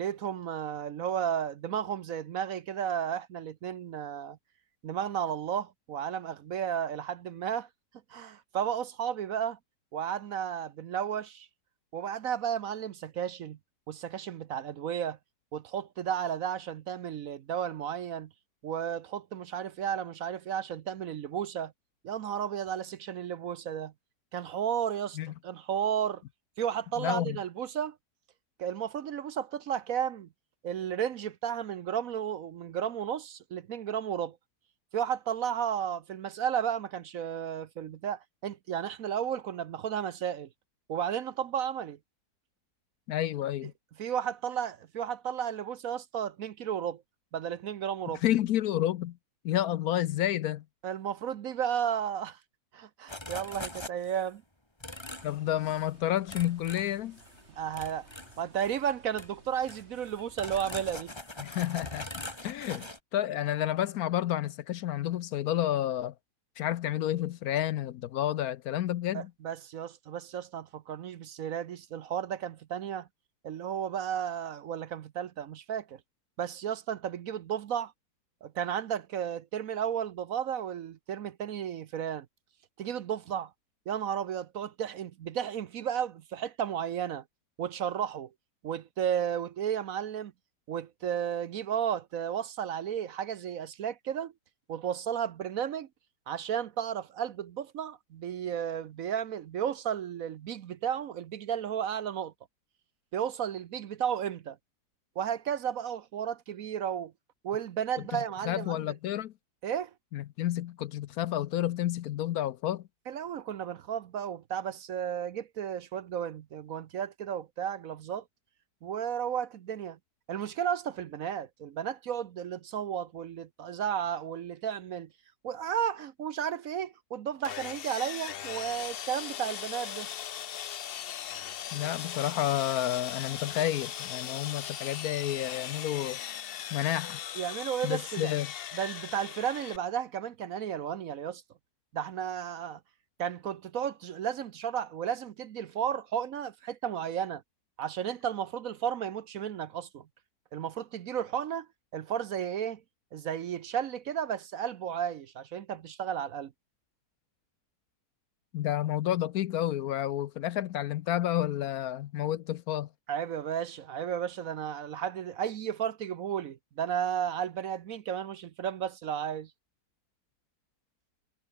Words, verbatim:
لقيتهم آه، اللي هو دماغهم زي دماغي كده، احنا الاتنين آه، دماغنا على الله وعالم أغبياء إلى حد ما. فبقوا صحابي بقى، وقعدنا بنلوش. وبعدها بقى يا معلم سكاشن، والسكاشن بتاع الأدوية، وتحط ده على ده عشان تعمل الدواء المعين، وتحط مش عارف ايه على مش عارف ايه عشان تعمل اللبوسة. يا نهار أبيض على سكشن اللبوسة ده، كان حوار يا اسطى، كان حوار. في واحد لا طلع هو لنا البوسة. ك- المفروض اللبوسة بتطلع كام؟ الرينج بتاعها من جرام ل... من جرام ونص ل اتنين جرام وربع. في واحد طلعها في المسألة بقى، ما كانش في البتاع. انت يعني احنا الأول كنا بناخدها مسائل وبعدين نطبق عملي. ايوه ايوه. في واحد طلع في واحد طلع اللبوسة يا اسطى اتنين كيلو وربع بدل اتنين جرام وربع. اتنين كيلو وربع؟ يا الله، ازاي ده؟ المفروض دي بقى. يلا هي كانت أيام. طب ده ما ما اتطردش من الكلية ده؟ آه، ما تقريبا كان الدكتور عايز يديله اللبوسة اللي هو عاملها دي. طيب يعني انا بسمع برضو عن السكاشن عندكم في صيدلة، مش عارف تعملوا ايه في الفئران والضفادع الكلام ده ب- بجد؟ بس يا اسطى بس يا اسطى ما تفكرنيش بالسيرة دي. الحوار ده كان في تانية، اللي هو بقى، ولا كان في تالتة مش فاكر. بس يا اسطى انت بتجيب الضفدع. كان عندك آه، الترم الاول ضفادع والترم التاني فئران. تجيب الضفدع، يا نهار ابيض، تقعد تحقن بتحقن فيه بقى في حتة معينة، وتشرحه، وت وت ايه يا معلم، وتجيب اه توصل عليه حاجة زي اسلاك كده، وتوصلها ببرنامج عشان تعرف قلب الضفدع بي... بيعمل بيوصل للبيك بتاعه. البيك ده اللي هو اعلى نقطة، بيوصل للبيك بتاعه امتى، وهكذا بقى. وحوارات كبيرة و... والبنات بقى كنتش يا بتخاف معلم ولا عندك بتهرب ايه. انك تمسك؟ كنتش بتخاف او تهرب تمسك الضفدع والفار؟ الأول كنا بنخاف بقى وبتاع، بس آه، جبت شوية جوانت جوانتيات كده وبتاع جلافزات، وروقت الدنيا. المشكلة أصلا في البنات البنات يقعد اللي تصوت واللي تزعق واللي تعمل و... آه ومش عارف إيه، والضفدع كان هيجي عليا، والكلام بتاع البنات ده. لا بصراحة أنا متخيل يعني هما في الحاجات دي يعملوا مناحة. يعملوا إيه بس بس ده؟ ده بتاع الفيران اللي بعدها كمان كان أنيل وأنيل يا اسطى. ده إحنا كان كنت تقعد تش- لازم تشرح، ولازم تدي الفار حقنة في حتة معينة، عشان انت المفروض الفار ما يموتش منك اصلا. المفروض تديله الحقنه. الفار زي ايه، زي يتشل كده بس قلبه عايش، عشان انت بتشتغل على القلب. ده موضوع دقيق أوي، و- وفي الآخر اتعلمتها بقى ولا موتت الفار؟ عيب يا باشا، عيب يا باشا، ده انا لحد د- اي فار تجيبهولي، ده انا على البني ادمين كمان مش الفيران بس لو عايز.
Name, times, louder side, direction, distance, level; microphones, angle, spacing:
voice 1, 0.0-4.4 4.8-7.7 8.1-9.6 9.9-11.5 11.9-13.6 13.9-15.2 15.5-18.3 18.6-21.7 22.0-23.9 24.3-25.2 25.4-26.2 26.6-28.0 28.6-30.3 30.6-34.4 34.9-40.5 40.9-42.0 44.0-47.0 47.3-48.2 50.8-52.4 52.7-54.4 57.6-58.1 58.4-61.1 62.7-62.8 69.1-73.1 73.4-76.0 76.4-77.9 78.4-82.3 82.8-83.5 83.9-87.2 87.6-88.3 88.6-90.3 90.7-94.3 94.7-95.9 96.3-102.3 103.1-104.6 105.2-107.1 107.4-108.9 109.6-109.9 113.1-118.2 118.8-120.0 120.3-125.1 125.4-130.1 137.4-138.3 138.7-141.4 141.9-142.8 143.2-147.4 147.8-150.1 150.5-151.7 151.9-152.8 153.1-156.5 163.1-169.5, right 9 dB, 60° right, 1.1 m, -33 dB
voice 2, 27.0-27.4 43.1-43.7 48.1-49.2 49.4-50.6 55.2-57.2 61.4-62.8 63.1-66.1 66.6-69.3 108.1-109.3 110.1-112.8 131.7-136.2 136.7-137.2 137.8-138.5 158.5-162.9, left 12 dB, 70° left, 1.0 m, -30 dB
sound 1, 53.1-54.3 54.8-55.3 55.6-55.9 56.3-57.4 57.7-58.8 59.2-59.3 59.6-63.0, left 1 dB, 15° left, 3.1 m, -42 dB
Morning woods ambiance with birds, 54.9-61.1, right 1 dB, 40° right, 7.0 m, -58 dB
Sawing, 127.4-139.8, left 10 dB, 85° left, 0.5 m, -39 dB
omnidirectional pair, 1.8 m